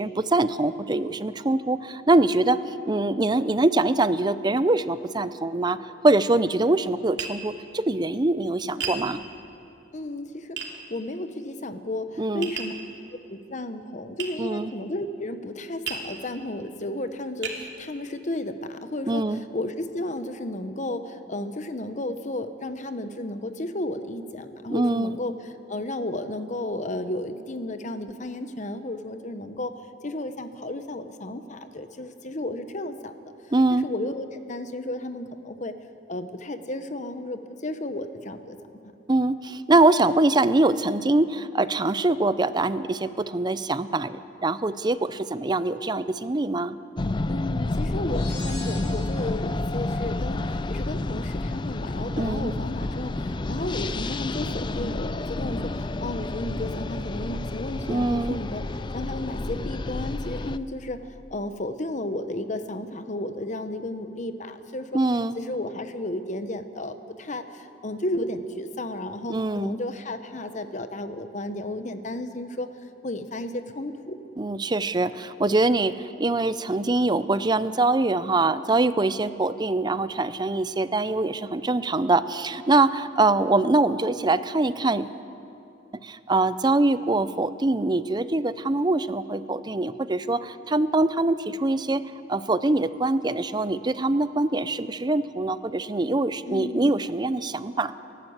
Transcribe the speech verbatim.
人不赞同或者有什么冲突，那你觉得，嗯，你能你能讲一讲你觉得别人为什么不赞同吗？或者说你觉得为什么会有冲突，这个原因你有想过吗？嗯，其实我没有具体想过为什么嗯不赞同，就是因为可能嗯就是别人不太想要赞同我的结果，或者他们觉得他们是对的吧，或者说嗯我是希望就是能够，嗯，就是能够做，让他们就是能够接受我的意见吧，或者说能够，嗯呃，让我能够呃有一定的这样的一个发言权，或者说就是能够接受一下、考虑一下我的想法，对，就是其实我是这样想的。但是我又嗯有点担心说他们可能会呃不太接受啊，或者说不接受我的这样的一个想法。嗯，那我想问一下，你有曾经呃尝试过表达你的一些不同的想法，然后结果是怎么样的？有这样一个经历吗？嗯，其实我之前有过，就有一次是跟也是跟同事开会嘛，然后表达我的想法之后，然后有的同事他们就否定我，就跟我说，哦，你说你这个想法可能有哪些问题啊，或者说你的嗯想法有哪些弊端，其实他们就是呃否定了我的一个想法和我的这样的一个努力吧。所以说，其实嗯我还是有一点点的不太，嗯，就是有点沮丧，然后可能就嗯。害怕在表达我的观点，我有点担心说会引发一些冲突。嗯，确实，我觉得你因为曾经有过这样的遭遇哈，遭遇过一些否定，然后产生一些担忧，也是很正常的。那呃，我们那我们就一起来看一看，呃，遭遇过否定，你觉得这个他们为什么会否定你？或者说，他们当他们提出一些呃否定你的观点的时候，你对他们的观点是不是认同呢？或者是你又是你你有什么样的想法？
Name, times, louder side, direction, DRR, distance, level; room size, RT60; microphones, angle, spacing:
voice 1, 0.0-2.6 2.9-5.8 6.0-9.2 12.2-12.5 14.4-14.7 19.1-19.4 24.7-25.2 33.5-33.9 39.1-46.8 52.2-52.5 57.9-58.4 64.9-65.4 69.3-69.8 74.4-85.1 86.0-92.0 92.3-97.9, right 2 dB, 25° right, 14 dB, 0.5 m, -23 dB
Tap, 7.2-7.4 8.8-9.0 10.6-10.7 12.4-12.8 14.2-14.3 15.9-16.1 16.8-16.9 17.4-17.6, right 5 dB, 80° right, 2.8 m, -32 dB
voice 2, 9.9-12.7 13.3-25.3 25.7-29.7 30.0-33.1 33.7-35.7 36.1-38.6 47.3-58.6 58.9-65.0 65.4-72.7 73.0-74.2 96.5-96.9, left 1 dB, 40° left, 9 dB, 1.0 m, -33 dB
sound 1, 47.0-60.6, left 2 dB, 25° left, 0.4 m, -30 dB
sound 2, 48.1-49.5, left 3 dB, 75° left, 6.5 m, -42 dB
28.5 x 12.0 x 8.0 m, 2.8 s
head